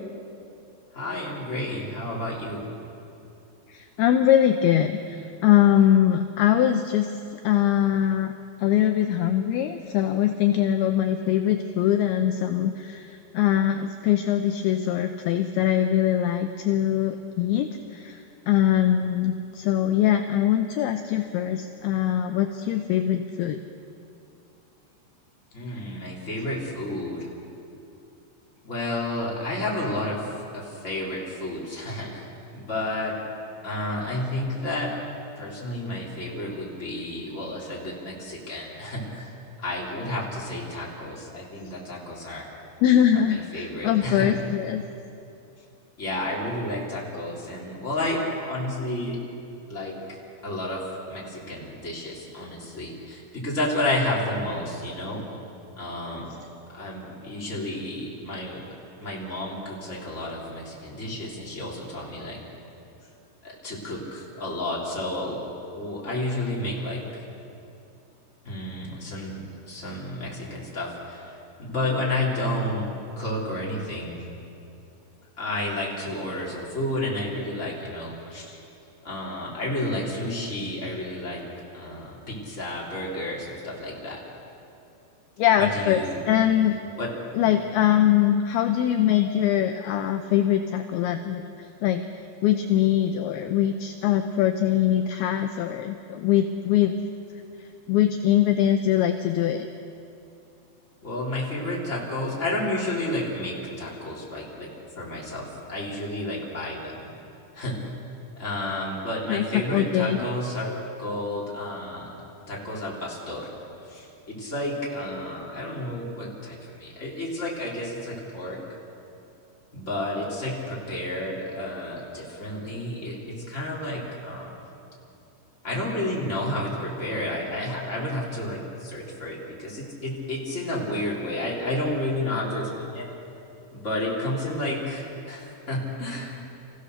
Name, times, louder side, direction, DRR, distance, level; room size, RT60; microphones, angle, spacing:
voice 1, 0.9-2.6 25.5-27.3 28.6-33.2 33.6-34.9 35.4-42.5 43.1-44.3 46.0-49.2 49.7-49.9 50.4-55.2 55.8-56.3 56.7-58.6 59.0-62.4 63.4-65.4 65.6-67.0 68.5-69.4 69.7-71.3 71.6-72.9 73.2-74.2 75.4-78.6 79.0-81.4 81.7-84.2 85.6-86.2 87.0-87.1 101.0-104.7 105.0-107.1 107.5-107.8 108.4-112.1 112.5-113.5 113.9-118.6 119.7-123.2 123.5-124.6 125.6-133.1 133.7-136.3, left 1 dB, 15° left, -5 dB, 3.6 m, -31 dB
voice 2, 3.7-7.1 7.4-8.3 8.6-18.2 18.5-23.6 42.8-44.8 85.4-86.7 87.3-91.4 91.8-92.0 92.4-96.9 97.9-99.7 109.3-110.2, left 11 dB, 80° left, 6 dB, 2.3 m, -22 dB
27.5 x 15.5 x 6.6 m, 2.7 s
omnidirectional pair, 5.1 m